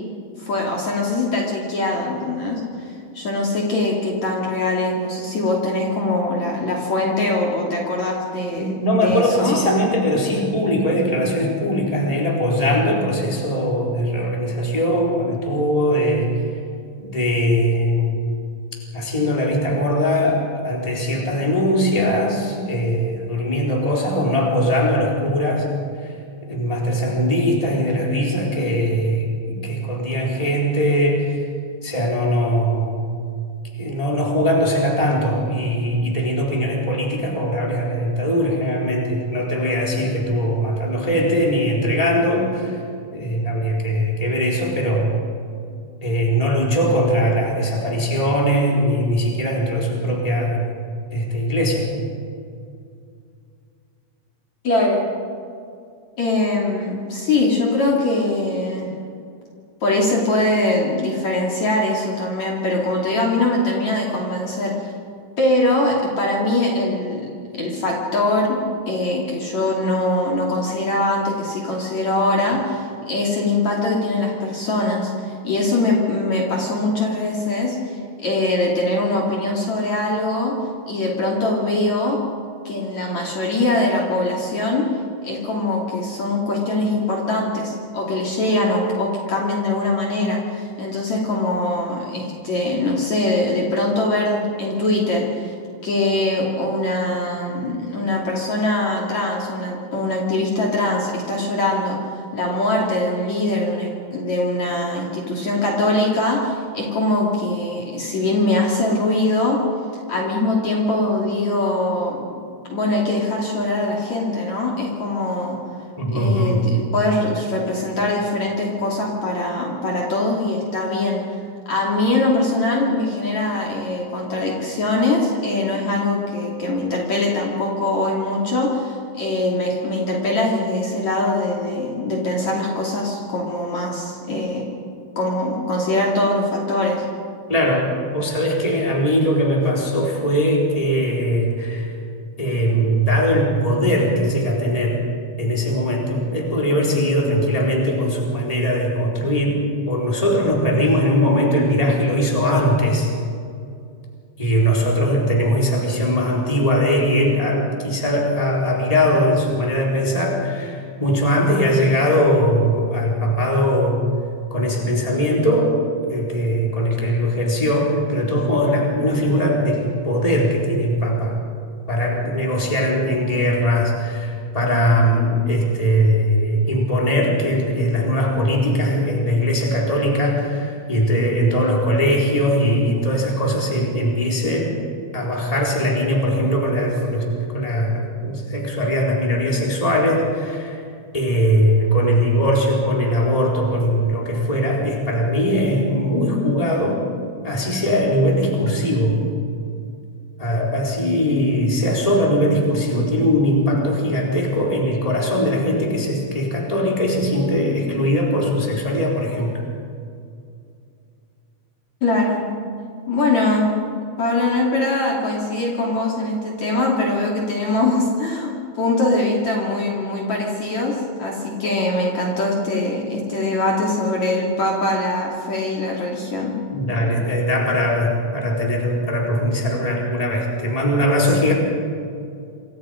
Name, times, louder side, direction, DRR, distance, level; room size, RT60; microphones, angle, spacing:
voice 1, 0.4-2.9 3.1-9.6 54.6-55.0 56.2-58.9 59.8-64.9 65.4-67.3 67.6-68.6 68.9-75.1 75.4-80.6 80.9-82.2 82.7-84.9 85.2-95.5 95.8-102.0 102.3-109.6 110.1-112.4 112.7-115.6 116.1-121.2 121.7-134.7 135.2-137.0 212.0-212.4 213.1-213.7 214.2-226.5, left 2 dB, 50° left, -2 dB, 3.8 m, -22 dB
voice 2, 8.6-16.3 17.0-18.2 18.9-25.7 26.0-26.1 26.5-31.4 31.8-33.0 33.8-42.8 43.1-45.1 46.0-50.7 51.1-51.9 116.0-116.7 137.5-141.9 142.4-145.0 145.4-149.6 149.9-153.1 154.4-164.0 164.5-165.8 166.1-171.4 171.9-184.7 185.1-190.8 191.1-197.0 197.4-199.2 200.4-209.6 226.7-231.5, equal, 10° left, -2 dB, 3.9 m, -20 dB
27.5 x 25.0 x 5.2 m, 2.3 s
omnidirectional pair, 4.6 m